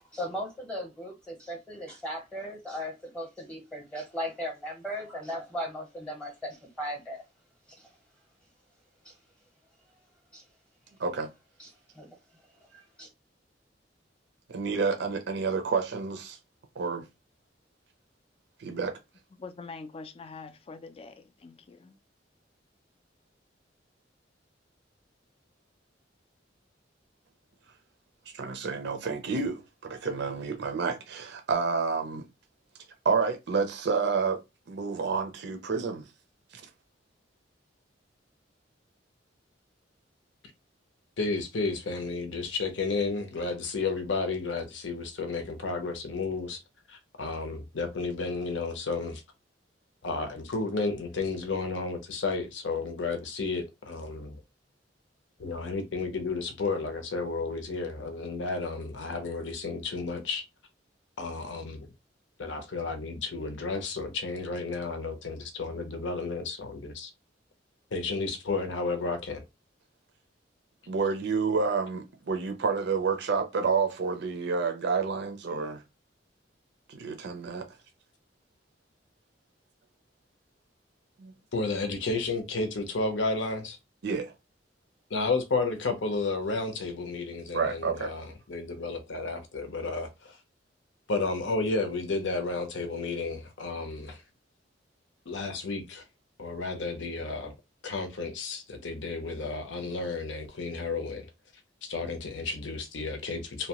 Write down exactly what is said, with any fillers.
So most of the groups, especially the chapters, are supposed to be for just like their members, and that's why most of them are sent to private. Okay. Okay. Anita, any other questions or feedback? Was the main question I had for the day. Thank you. I was trying to say no thank you, but I couldn't unmute my mic. Um, all right, let's uh, move on to PRISM. Peace, peace, family. Just checking in. Glad to see everybody. Glad to see we're still making progress and moves. Um, definitely been, you know, some uh, improvement and things going on with the site. So I'm glad to see it. Um, you know, anything we can do to support, like I said, we're always here. Other than that, um, I haven't really seen too much um, that I feel I need to address or change right now. I know things are still under development, so I'm just patiently supporting however I can. Were you um, were you part of the workshop at all for the uh, guidelines, or did you attend that? For the education K through twelve guidelines? Yeah. No, I was part of a couple of the roundtable meetings, and right. Then, okay. uh, they developed that after. But uh, but um, oh yeah, we did that roundtable meeting um last week, or rather the uh. conference that they did with uh, Unlearn and Queen Heroine, starting to introduce the uh, K through twelve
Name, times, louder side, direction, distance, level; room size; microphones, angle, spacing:
voice 1, 0.1-7.2 7.8-7.9 9.0-9.1 10.3-10.4 11.6-11.7 11.9-12.1 12.7-13.1, equal, 5° left, 0.8 m, -37 dB
voice 2, 11.0-11.3 14.5-16.4 16.8-17.1 18.6-19.0 28.3-32.2 33.0-34.4 34.7-36.1 36.5-36.6 70.9-75.8 76.9-77.7 81.2-81.3 84.0-84.3 87.5-88.1, right 5 dB, 65° right, 0.5 m, -29 dB
voice 3, 19.4-22.0, left 4 dB, 30° left, 0.4 m, -44 dB
voice 4, 41.2-46.6 46.9-49.2 50.0-54.4 55.4-60.4 61.2-61.9 62.4-67.1 67.9-69.4 81.5-83.8 85.1-90.4 91.1-94.2 95.3-96.1 96.4-97.5 97.8-101.3 101.8-103.7, left 3 dB, 80° left, 0.7 m, -32 dB
2.8 x 2.2 x 2.9 m
head